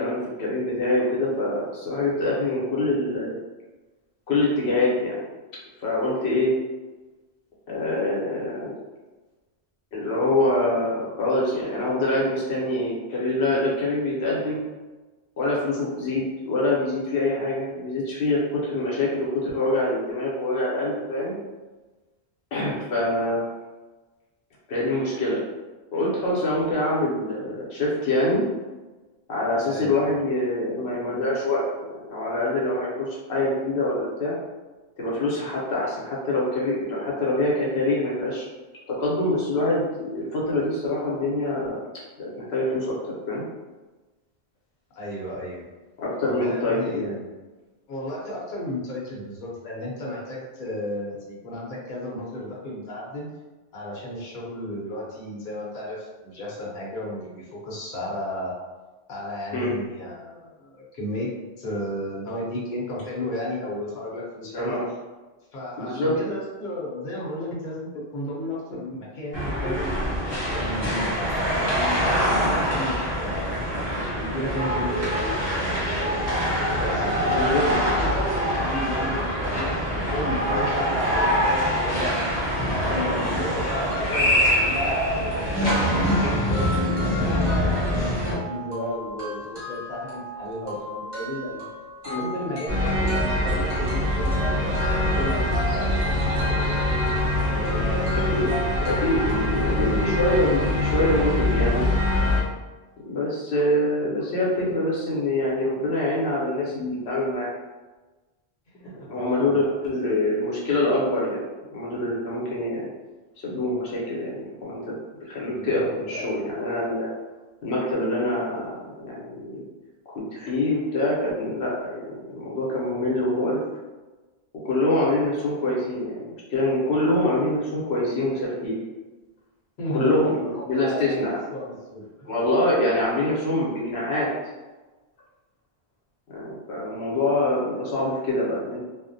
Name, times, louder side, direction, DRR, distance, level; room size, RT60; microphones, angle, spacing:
voice 1, 0.0-3.4 4.3-5.2 5.8-6.5 7.7-8.7 9.9-14.6 15.4-21.3 22.5-23.5 24.7-25.4 25.9-28.4 29.3-34.3 35.0-38.5 38.9-41.8 42.2-43.4 46.0-47.1 59.5-59.7 64.5-64.8 65.8-66.1 77.2-77.6 92.0-92.3 98.3-98.6 98.8-101.9 103.0-107.5 109.1-112.9 113.4-115.0 115.2-117.1 117.6-119.6 120.1-123.6 124.6-128.8 129.9-130.3 130.6-131.3 132.3-134.3 136.3-138.8, left 1 dB, 80° left, -5 dB, 0.9 m, -25 dB
voice 2, 29.6-29.9 44.9-45.7 46.2-47.3 47.9-53.3 53.7-58.5 59.1-61.3 61.6-64.8 65.5-69.9 70.3-71.3 71.7-75.9 76.8-82.2 82.6-85.0 85.5-91.7 92.1-95.9 96.4-96.9 97.4-98.0 108.7-109.9 115.5-116.6 129.8-132.3, left 1 dB, 55° left, -5 dB, 0.8 m, -33 dB
sound 1, 69.3-88.3, equal, 20° right, 1.2 m, -24 dB
sound 2, 83.9-99.3, equal, 45° right, 1.0 m, -36 dB
sound 3, 92.7-102.4, left 1 dB, 65° right, 0.7 m, -24 dB
2.4 x 2.0 x 2.6 m, 1.2 s
omnidirectional pair, 1.1 m